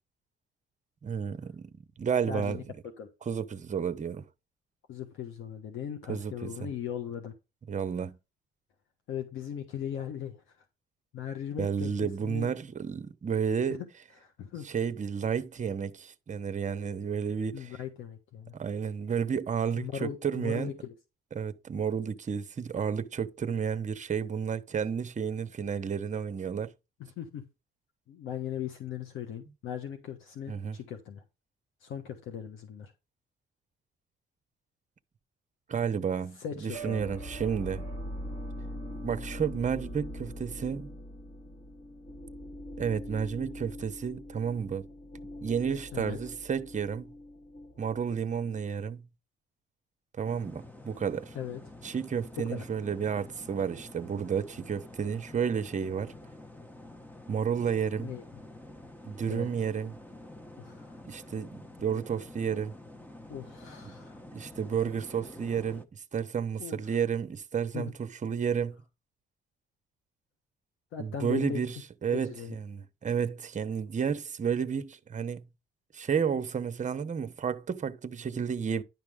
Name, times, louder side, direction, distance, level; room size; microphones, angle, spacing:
voice 1, 1.0-1.7 2.0-2.6 3.3-4.2 6.1-6.7 7.7-8.2 11.6-13.8 14.6-17.8 18.6-20.7 21.3-26.7 30.5-30.8 35.7-37.9 39.0-40.9 42.8-44.9 45.4-47.1 47.8-49.1 50.2-51.3 51.8-56.1 57.3-58.1 59.1-60.0 61.0-62.7 63.9-64.0 64.3-68.8 71.0-71.8 72.0-75.5 75.9-78.8, right 7 dB, 40° right, 0.9 m, -31 dB
voice 2, 2.3-2.6 3.0-3.1 4.9-7.3 9.1-10.4 11.1-11.9 12.2-12.5 14.2-14.7 17.5-18.5 19.7-20.9 27.0-27.4 28.1-31.2 31.8-32.9 36.4-37.1 45.9-46.2 51.3-51.6 52.4-52.6 58.0-58.2 59.3-59.5 60.6-61.0 63.3-64.2 66.6-67.0 67.7-67.9 70.9-71.6 72.1-72.5, left 9 dB, 85° left, 1.4 m, -38 dB
sound 1, 36.7-48.6, equal, 35° left, 1.6 m, -42 dB
sound 2, 50.2-65.9, left 1 dB, 10° left, 1.1 m, -48 dB
10.5 x 5.9 x 3.6 m
cardioid pair, 90°, 20 cm